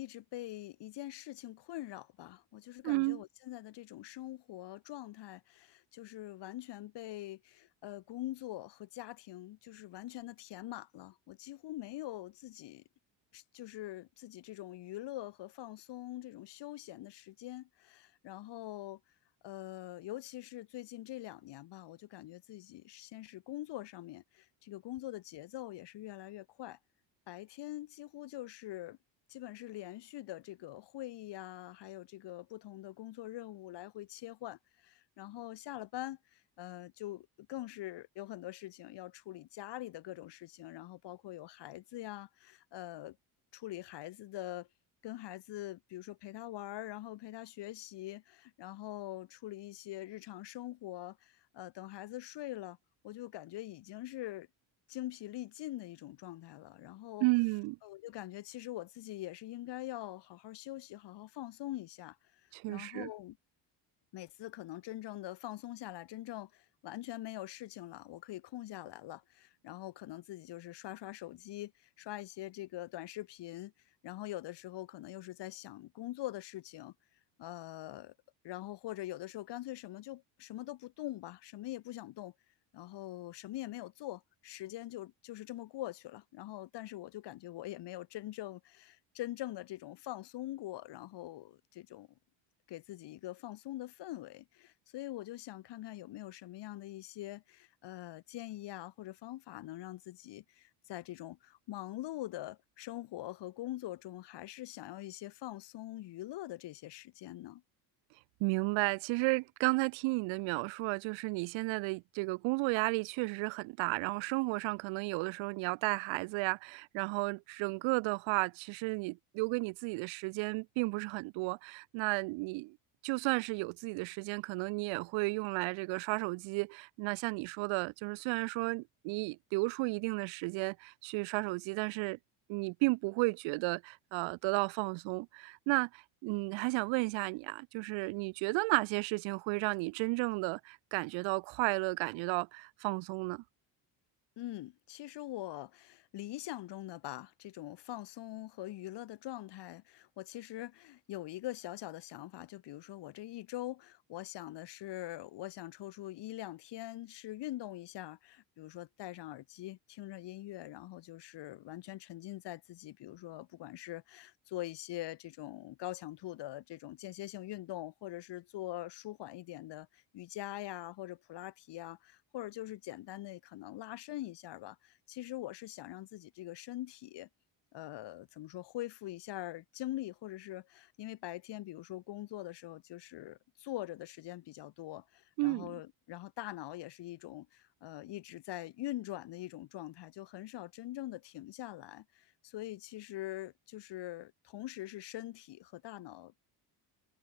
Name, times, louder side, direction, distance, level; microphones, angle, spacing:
voice 1, 0.0-12.8 13.3-19.0 19.4-26.8 27.3-29.0 29.3-43.2 43.5-44.7 45.0-52.8 53.0-54.5 54.9-57.3 57.8-62.2 62.7-63.4 64.1-73.7 74.0-76.9 77.4-78.1 78.4-82.3 82.7-92.1 92.7-107.6 144.4-177.3 177.7-196.4, left 15 dB, 65° left, 1.8 m, -44 dB
voice 2, 2.8-3.2 57.2-57.8 62.5-63.1 108.4-122.8 123.0-132.2 132.5-143.4 185.4-185.7, right 26 dB, 80° right, 0.5 m, -33 dB
cardioid pair, 120°, 45 cm